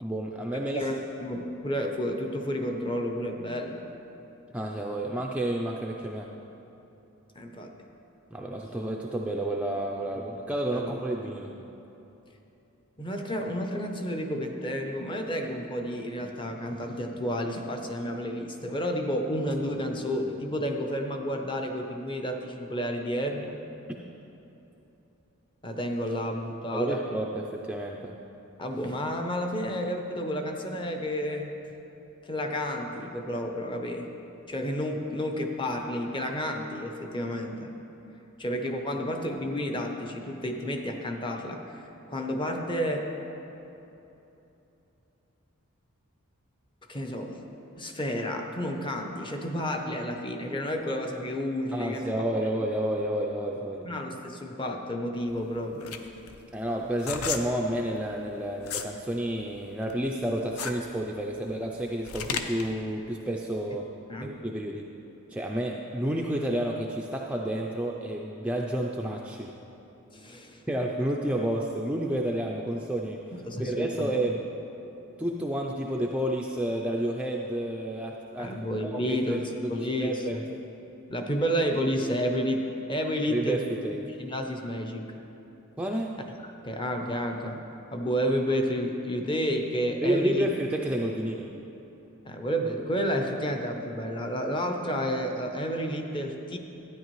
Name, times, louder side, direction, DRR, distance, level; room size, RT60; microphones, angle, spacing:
voice 1, 0.0-0.9 4.5-6.3 8.3-11.5 26.7-28.2 51.7-53.8 56.5-63.9 64.2-64.9 65.3-69.5 70.7-73.2 73.6-74.4 75.2-78.5 78.8-79.7 80.0-80.4 83.3-84.0 85.8-86.1 90.0-91.5, right 1 dB, 5° right, -1 dB, 0.3 m, -30 dB
voice 2, 0.7-3.8 7.4-7.7 10.7-10.9 13.0-23.6 25.6-27.0 28.6-31.5 32.2-34.1 34.5-37.7 38.4-41.8 42.1-43.1 46.9-47.4 47.8-52.2 53.8-56.0 64.1-64.4 70.1-70.6 73.3-74.1 78.4-80.5 81.1-83.6 84.2-85.1 86.4-87.6 87.9-90.5 92.3-96.6, equal, 20° left, 3 dB, 0.6 m, -31 dB
sound 1, 55.3-58.9 59.3-62.7, left 6 dB, 75° left, 0.6 m, -35 dB
13.0 x 9.6 x 3.1 m, 3.0 s
head